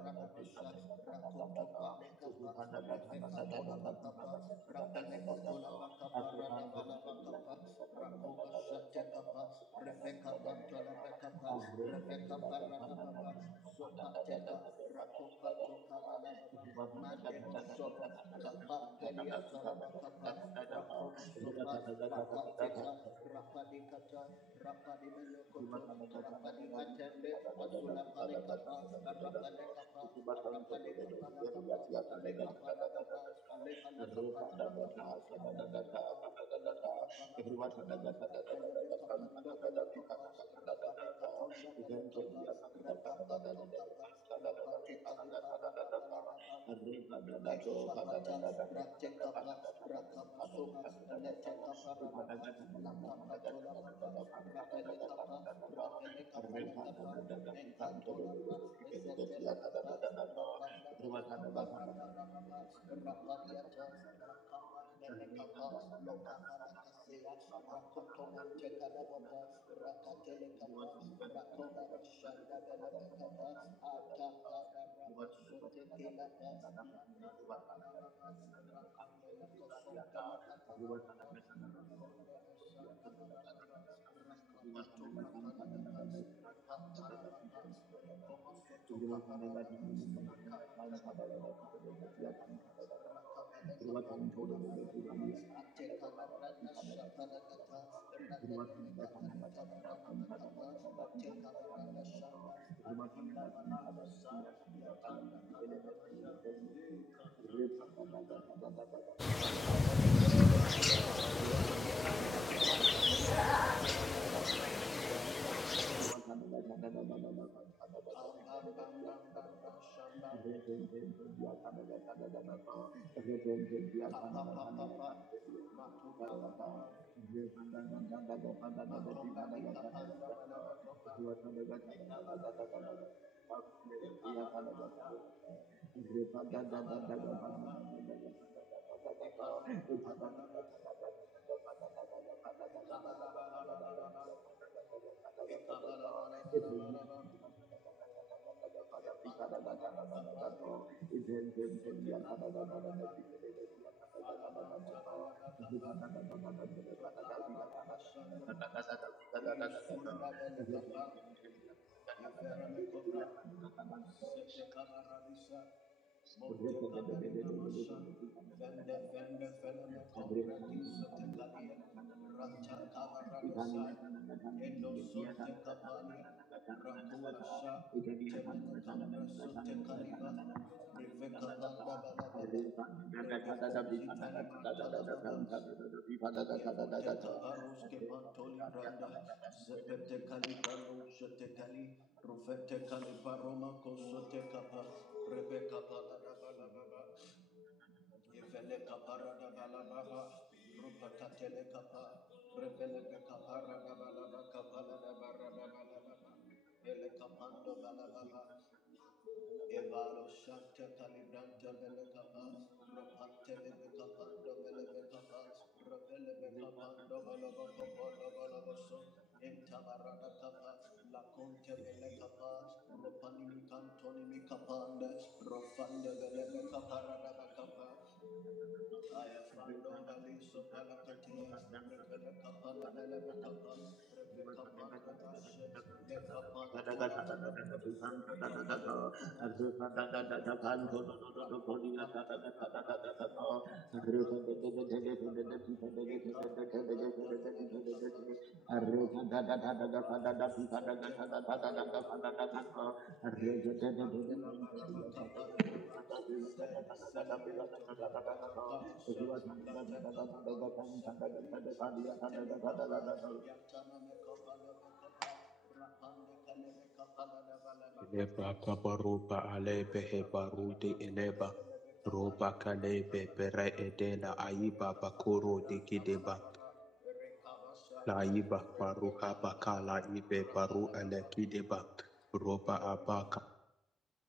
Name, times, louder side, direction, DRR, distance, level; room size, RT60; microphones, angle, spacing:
voice 1, 0.0-2.0 2.2-5.9 6.1-9.5 9.7-23.1 25.1-25.2 25.6-27.0 27.3-29.7 30.2-48.8 49.2-63.6 63.9-64.1 64.6-64.8 65.1-67.2 67.5-67.8 68.2-68.5 68.8-68.9 69.2-69.3 69.8-70.2 70.7-71.9 72.4-73.7 74.1-74.2 74.4-74.6 75.1-76.8 77.2-77.6 77.9-82.3 82.6-84.2 84.6-86.5 86.8-95.6 95.9-96.4 96.8-97.1 97.6-107.0 107.4-113.8 114.1-118.3 118.6-120.0 120.3-126.8 127.2-130.7 131.2-141.1 141.5-153.1 153.4-155.3 155.6-161.0 161.6-161.7 162.1-164.6 166.3-169.4 170.1-177.6 177.9-180.7 181.0-182.0 182.3-188.1 188.6-189.8 190.2-190.3 192.1-192.2 196.6-196.8 197.2-198.7 200.7-200.8 203.4-203.5 205.3-205.6 206.3-206.9 207.3-207.7 208.2-208.3 209.5-209.7 211.6-212.0 212.3-212.5 212.9-213.1 213.6-213.7 214.7-214.9 216.4-217.1 217.8-217.9 218.6-218.9 219.5-219.8 220.2-220.3 222.1-222.2 223.5-223.8 228.3-229.1 229.5-230.8 231.3-232.6 233.1-233.9 234.3-236.0 236.3-236.4 236.7-248.4 248.7-263.4 265.2-265.3, right 7 dB, 65° right, 7 dB, 1.3 m, -46 dB
voice 2, 2.9-3.2 3.6-3.9 4.2-4.3 4.9-5.2 5.5-5.7 6.0-7.1 8.0-8.4 8.7-9.0 9.3-9.4 9.8-11.1 11.4-11.5 11.9-13.3 13.8-14.6 14.9-16.3 16.9-18.1 18.4-19.9 20.2-20.3 20.7-21.1 21.4-21.8 22.1-22.9 23.3-23.8 24.1-24.3 24.6-25.3 25.7-25.8 26.2-28.3 28.7-29.1 29.9-30.1 31.7-31.9 32.2-32.3 32.6-32.7 33.1-33.3 33.6-33.7 35.0-35.1 38.5-38.7 39.4-39.8 40.2-40.3 41.4-42.0 42.3-42.4 43.3-43.4 44.0-44.1 44.4-44.5 44.9-45.0 45.4-46.2 46.5-46.6 47.5-47.6 47.9-48.4 48.7-49.6 49.9-50.0 50.6-50.8 51.1-51.5 51.8-52.3 52.8-53.2 53.5-53.7 54.0-54.1 54.5-55.0 55.3-55.4 56.5-56.6 57.0-57.1 57.5-58.6 59.0-59.4 59.8-60.0 60.4-60.9 61.5-62.2 62.5-62.6 63.0-63.9 64.5-65.1 65.6-65.7 66.0-66.4 67.1-67.3 67.7-67.8 68.3-69.4 69.8-70.5 70.8-70.9 71.3-71.9 72.2-73.1 73.4-73.5 73.8-75.1 75.8-76.5 80.3-80.4 85.9-86.0 86.7-86.8 87.5-87.6 89.3-89.5 94.1-94.5 95.8-97.3 97.7-97.8 99.9-100.0 100.6-100.7 101.2-101.3 101.6-101.8 102.2-102.6 103.2-103.4 103.7-103.8 104.2-104.4 104.8-105.2 105.5-105.8 106.2-106.4 106.7-107.3 109.4-109.9 110.4-111.5 112.3-113.1 113.7-114.7 118.1-120.4 124.1-125.1 125.8-126.9 128.9-130.7 131.1-131.2 132.1-132.5 132.8-132.9 134.0-134.5 134.7-135.1 136.7-137.8 139.4-139.7 140.2-140.4 142.9-144.2 145.7-147.2 149.2-149.3 149.8-150.0 150.3-150.7 152.2-152.3 152.7-153.1 154.2-155.5 155.8-155.9 157.2-158.3 159.4-160.6 160.9-161.1 162.2-162.8 163.1-163.3 164.4-164.5 164.8-165.2 165.5-165.6 166.4-168.0 168.6-170.8 171.4-171.5 172.4-173.9 174.6-175.5 175.9-176.2 176.8-177.8 178.3-180.3 180.9-182.6 183.2-185.4 186.6-189.1 189.7-191.0 191.4-191.9 192.2-197.0 198.5-200.3 200.8-200.9 201.2-201.6 201.9-202.1 202.5-206.0 206.9-207.1 207.4-208.4 209.3-211.1 211.3-211.9 212.4-212.5 213.0-213.1 213.5-213.6 213.9-215.0 215.3-215.5 215.9-218.6 218.9-219.0 219.4-220.7 221.1-222.1 222.4-222.6 223.0-224.4 224.7-225.1 225.4-227.9 228.2-230.8 231.3-231.5 232.6-233.8 234.8-235.3 235.6-235.7 236.1-237.5 238.5-239.3 239.9-240.5 240.8-241.0 241.4-242.1 242.6-242.9 243.3-243.4 244.0-245.1 246.1-247.7 248.1-248.2 248.7-249.1 249.6-250.1 250.8-252.5 253.4-253.6 254.0-255.5 255.9-256.0 256.6-256.7 257.1-257.6 258.0-258.8 259.2-259.3 259.6-260.6 261.0-261.1 261.4-261.5 262.3-262.6 262.9-263.1 263.5-263.8 264.2-264.6 265.2-265.3 266.0-266.1 267.2-267.7 268.4-268.5 269.9-270.1 270.4-271.0 271.4-271.8 272.0-272.5 272.8-273.2 274.2-274.3 274.7-276.7 277.2-278.4 278.7-280.0 280.4-281.3 282.6-282.9 283.2-283.4, left 7 dB, 65° left, 5 dB, 1.7 m, -50 dB
sound 1, 109.2-116.1, left 3 dB, 30° left, 0.7 m, -33 dB
voice 3, 268.1-271.5 272.1-276.4 278.1-282.1 282.3-283.4, equal, ahead, 11 dB, 1.2 m, -38 dB
12.0 x 10.0 x 8.1 m, 0.87 s
figure-of-eight pair, 45°, 0 cm